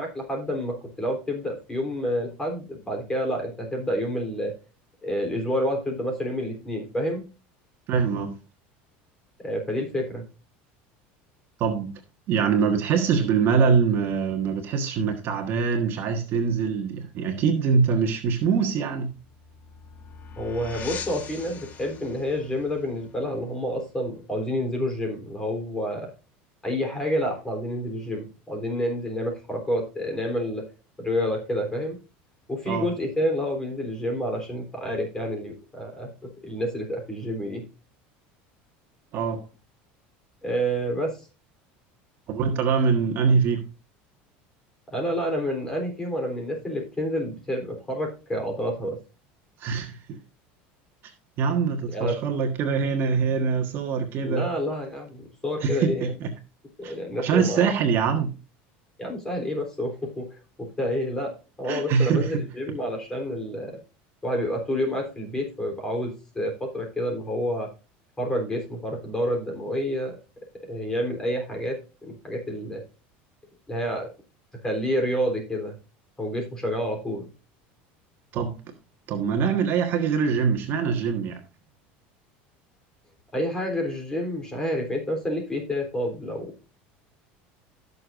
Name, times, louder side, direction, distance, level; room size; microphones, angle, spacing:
voice 1, 0.0-4.5 5.0-7.2 9.4-10.3 20.4-26.1 26.6-30.6 31.0-32.0 32.5-37.7 40.4-41.2 44.9-49.0 51.9-52.2 54.2-56.1 56.8-57.6 59.0-60.3 60.6-61.3 61.6-63.7 64.2-67.7 68.2-70.2 70.7-71.8 72.0-72.8 73.7-74.1 74.5-75.8 76.2-77.3 83.3-86.6, equal, 10° left, 3.7 m, -29 dB
voice 2, 7.9-8.3 11.6-11.9 12.3-19.1 32.7-32.9 39.1-39.4 42.3-43.6 49.6-50.2 51.0-51.1 51.4-54.5 55.6-56.3 56.8-58.3 61.7-62.4 78.3-78.6 79.1-81.4, right 6 dB, 45° right, 1.5 m, -24 dB
sound 1, 19.0-24.3, left 6 dB, 35° left, 1.3 m, -42 dB
16.0 x 6.8 x 2.6 m
supercardioid pair, 140°, 5 cm